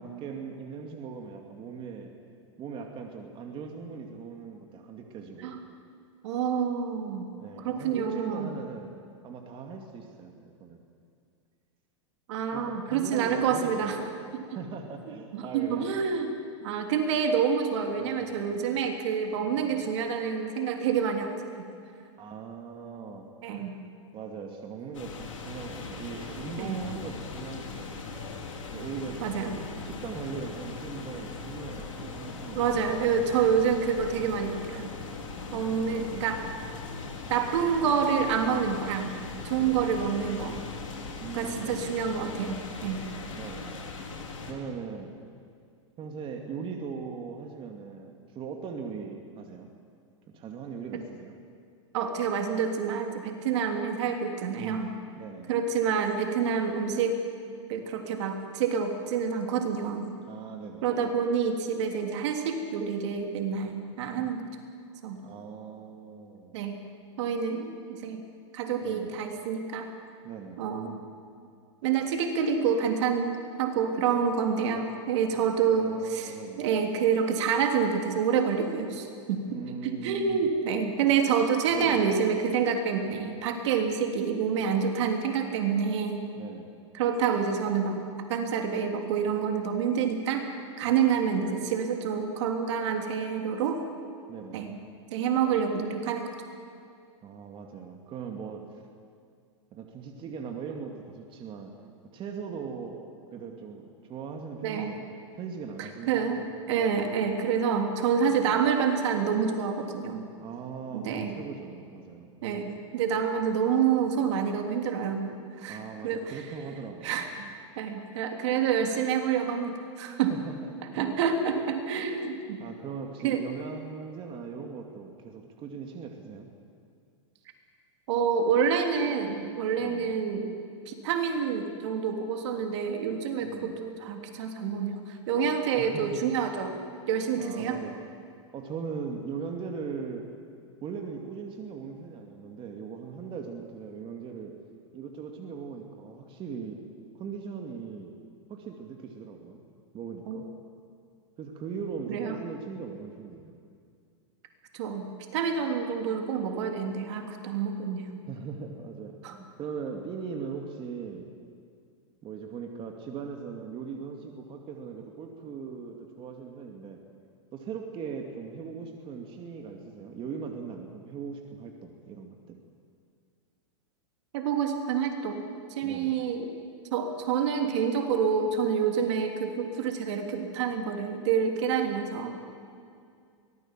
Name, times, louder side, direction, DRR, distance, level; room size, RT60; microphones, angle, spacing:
voice 1, 0.0-2.1 2.6-5.6 7.4-8.9 9.2-10.8 12.5-14.2 14.5-15.9 17.9-18.6 19.4-19.9 22.2-23.7 24.1-28.0 28.7-32.9 35.5-36.2 39.6-39.9 41.2-42.0 43.3-44.0 44.5-45.1 46.0-49.7 50.3-51.3 55.2-55.5 60.3-60.9 65.2-66.6 68.8-69.1 70.2-70.6 75.3-76.6 79.5-80.5 81.7-82.1 86.4-86.7 90.8-91.5 94.3-94.6 97.2-98.8 99.7-101.7 102.1-105.1 105.3-106.5 108.3-108.6 110.4-111.1 111.3-112.3 115.7-117.3 120.3-121.2 122.6-126.5 129.8-130.1 133.4-133.8 135.8-136.3 137.4-138.0 138.5-140.3 140.8-144.5 144.9-146.8 147.1-148.1 148.5-149.6 149.9-150.5 151.4-153.6 158.3-161.3 162.2-167.0 167.5-172.6 175.8-176.2, right 6 dB, 30° right, 3 dB, 2.4 m, -40 dB
voice 2, 6.2-7.3 7.6-8.5 12.3-14.0 14.3-14.4 15.3-16.3 16.6-21.6 23.4-23.8 26.6-26.8 29.2-29.5 32.5-34.9 35.5-36.5 37.3-39.1 39.4-40.6 41.3-43.0 50.9-51.0 51.9-54.9 55.5-57.2 57.7-60.1 60.8-64.4 65.0-65.2 66.5-66.7 67.2-68.2 68.5-69.9 70.6-71.0 71.8-79.4 79.8-86.3 86.9-88.0 88.3-90.4 90.8-93.8 94.5-94.7 95.1-96.3 104.6-104.9 105.8-110.3 110.9-111.4 112.4-115.3 115.6-116.4 117.0-117.5 117.8-120.4 120.9-122.6 123.2-123.4 128.1-130.5 130.9-136.7 137.1-137.8 150.3-150.4 152.1-152.3 154.7-155.0 155.3-158.1 159.2-159.3 174.3-175.4 175.7-176.5 176.9-182.4, right 6 dB, 65° right, 4 dB, 3.3 m, -28 dB
sound 1, 24.9-44.5, left 4 dB, 85° left, 4.1 m, -40 dB
23.5 x 19.5 x 7.6 m, 2.3 s
hypercardioid pair, 120°, 16 cm